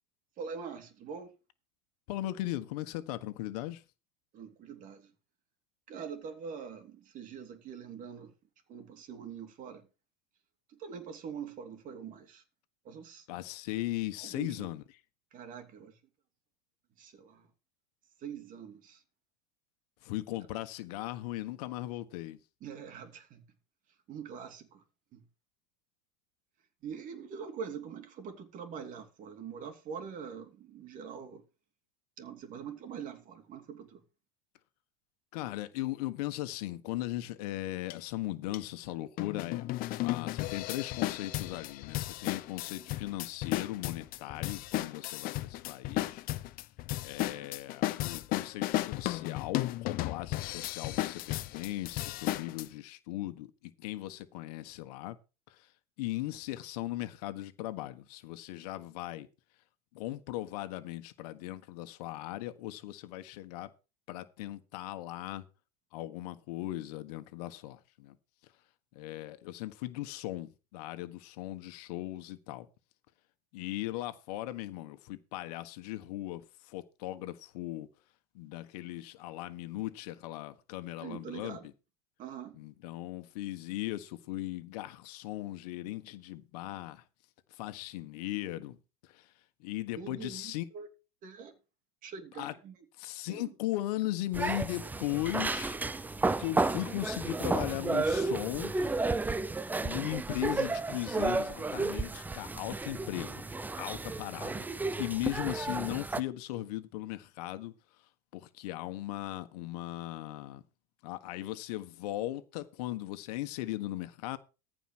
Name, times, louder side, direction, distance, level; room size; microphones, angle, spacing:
voice 1, 0.4-1.3 4.3-5.1 5.9-8.3 8.7-9.9 10.7-12.4 12.8-13.3 14.2-14.7 15.3-16.0 17.0-17.5 18.2-19.0 22.6-23.4 24.1-24.8 25.1-25.2 26.8-31.4 32.2-34.0 81.0-81.7 82.2-82.6 90.0-90.9 91.2-91.5 92.0-92.9 93.3-93.5 98.7-99.0, right 6 dB, 40° right, 3.0 m, -44 dB
voice 2, 2.1-3.8 13.3-14.8 20.0-22.4 35.3-39.7 40.0-46.2 47.0-55.2 55.5-55.7 56.0-59.3 59.9-63.7 64.1-65.4 65.9-68.2 68.9-72.7 73.5-77.9 78.3-81.7 82.5-87.0 87.5-88.8 89.0-89.3 89.6-90.7 92.3-92.5 93.0-95.8 96.4-98.7 99.8-103.4 103.8-104.6 104.9-107.7 108.3-110.6 111.0-114.4, left 16 dB, 70° left, 1.5 m, -38 dB
sound 1, 37.9-38.0 38.5-38.6 39.2-52.7, left 16 dB, 45° left, 0.9 m, -34 dB
sound 2, 94.3-106.2, right 3 dB, 10° right, 0.6 m, -32 dB
14.5 x 5.1 x 6.2 m
supercardioid pair, 125°, 21 cm